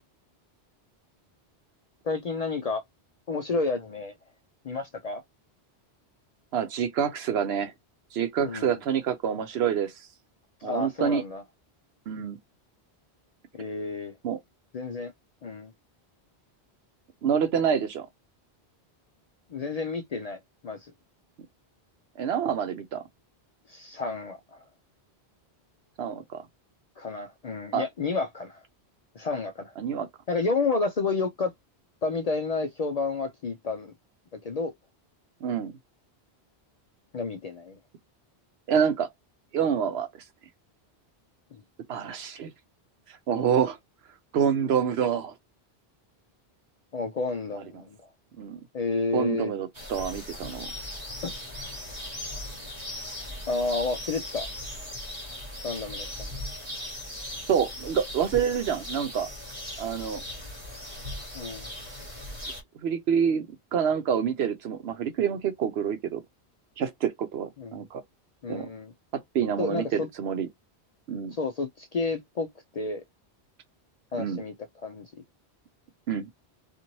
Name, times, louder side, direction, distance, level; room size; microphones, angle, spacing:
voice 1, 2.0-2.8 3.3-4.1 4.6-5.2 8.4-8.8 10.6-11.4 13.5-14.1 14.7-15.1 15.4-15.7 19.5-20.9 23.7-24.6 27.0-28.6 29.2-29.7 30.3-31.5 32.0-33.9 34.4-34.7 37.1-37.8 41.5-41.6 46.9-48.0 48.7-49.5 53.5-54.5 55.6-56.4 61.3-61.7 67.6-67.8 68.4-68.9 69.6-70.1 71.3-72.5 72.7-73.0 74.1-74.5 74.8-75.1, left 3 dB, 60° left, 0.4 m, -30 dB
voice 2, 6.5-7.7 8.1-10.1 10.6-11.2 12.1-12.4 14.2-14.4 17.2-18.1 22.2-23.0 26.0-26.4 27.7-27.9 29.8-30.1 35.4-35.7 38.7-39.1 39.5-40.1 41.9-42.5 43.3-43.8 44.3-45.3 48.4-48.6 49.1-50.7 57.5-59.3 59.8-60.2 62.8-63.5 63.7-66.2 66.8-68.0 68.5-68.7 69.1-70.5 71.1-71.3 74.2-74.4 76.1-76.3, right 8 dB, 75° right, 0.8 m, -27 dB
sound 1, 49.7-62.6, left 1 dB, 30° right, 1.2 m, -38 dB
2.7 x 2.5 x 2.9 m
omnidirectional pair, 1.1 m